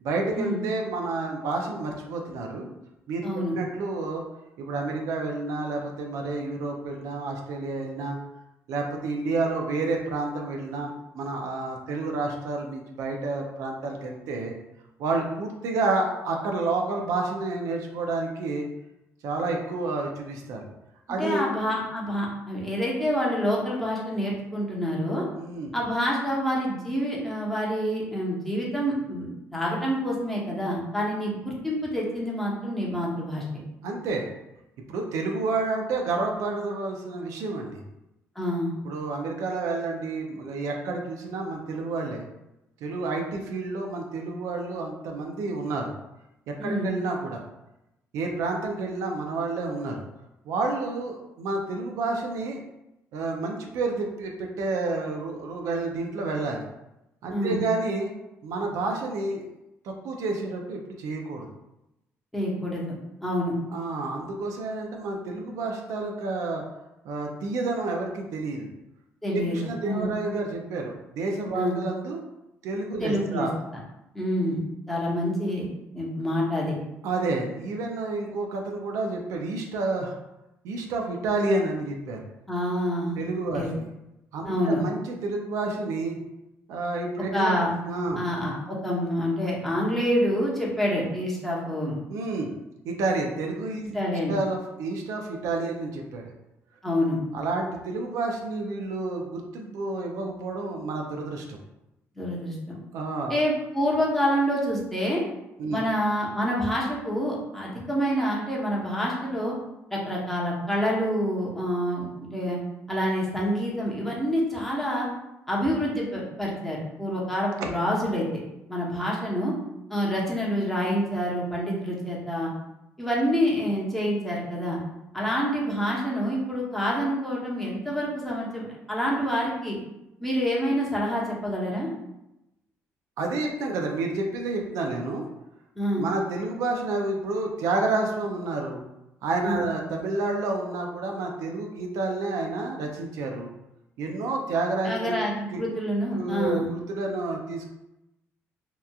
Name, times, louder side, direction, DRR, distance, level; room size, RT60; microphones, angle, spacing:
voice 1, 0.0-2.7 3.1-3.3 3.5-4.2 4.6-8.2 8.7-14.5 15.0-18.7 19.2-20.7 21.1-21.4 25.3-25.7 33.8-34.3 34.9-37.8 38.8-42.2 42.8-45.9 46.5-47.4 48.1-50.0 50.5-52.6 53.1-56.6 57.2-58.1 58.4-59.4 59.8-61.5 63.7-66.6 67.0-68.7 69.3-72.2 72.6-73.5 77.0-80.1 80.6-82.2 83.2-83.8 84.3-86.2 86.7-87.6 87.9-88.2 92.1-92.5 92.8-94.0 94.3-96.3 97.3-101.6 102.9-103.4 105.6-105.8 117.6-117.7 133.2-135.2 136.0-138.8 139.2-143.5 144.0-145.1 145.5-145.6 146.1-147.7, right 3 dB, 85° right, 2 dB, 0.4 m, -29 dB
voice 2, 3.2-3.6 21.1-25.2 25.7-29.3 29.5-33.4 38.4-38.7 46.6-46.9 57.3-57.6 62.3-62.9 63.2-63.6 69.2-70.1 71.5-71.8 73.0-73.5 74.1-74.6 74.9-75.7 75.9-76.7 82.5-83.2 83.5-83.7 84.5-84.8 87.3-87.7 88.1-92.0 93.9-94.3 96.8-97.2 102.2-102.8 103.3-105.2 105.7-109.5 109.9-112.6 112.9-115.1 115.5-118.2 118.7-119.5 119.9-122.5 123.0-124.8 125.1-129.8 130.2-131.9 135.8-136.1 139.4-139.7 144.8-146.7, equal, 5° left, -5 dB, 0.8 m, -27 dB
2.8 x 2.3 x 2.2 m, 0.91 s
cardioid pair, 105°, 5 cm